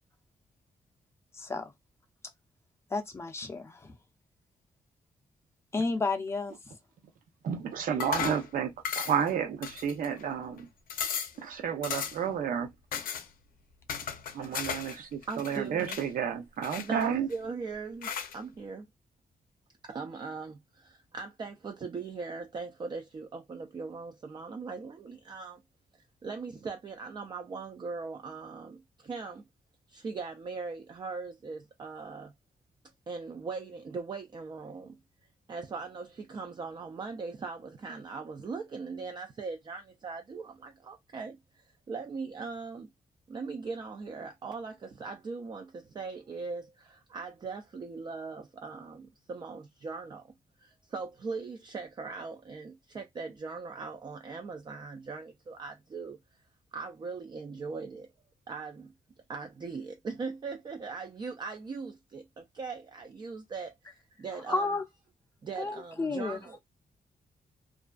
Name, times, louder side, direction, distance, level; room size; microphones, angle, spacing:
voice 1, 1.3-1.7 2.9-4.0 5.7-6.8 64.5-64.8 65.6-66.4, left 3 dB, 20° left, 0.5 m, -32 dB
voice 2, 7.4-10.7 11.4-12.7 14.3-17.3, right 8 dB, 75° right, 0.7 m, -31 dB
sound 1, 8.0-8.5 8.8-9.3 9.6-10.2 10.6-10.7 10.9-11.4 11.8-12.3 12.9-13.3 13.9-15.0 15.2-16.1 16.6-17.3 18.0-18.3, left 7 dB, 85° left, 0.5 m, -35 dB
voice 3, 14.9-16.0 16.9-18.9 19.8-25.6 26.2-29.4 29.9-32.3 33.1-35.0 35.5-42.9 43.3-50.3 50.6-56.2 56.7-58.1 58.5-58.9 59.3-63.7 64.2-64.7 65.4-66.6, right 4 dB, 30° right, 0.3 m, -40 dB
2.4 x 2.2 x 2.3 m
wide cardioid pair, 155°, 14 cm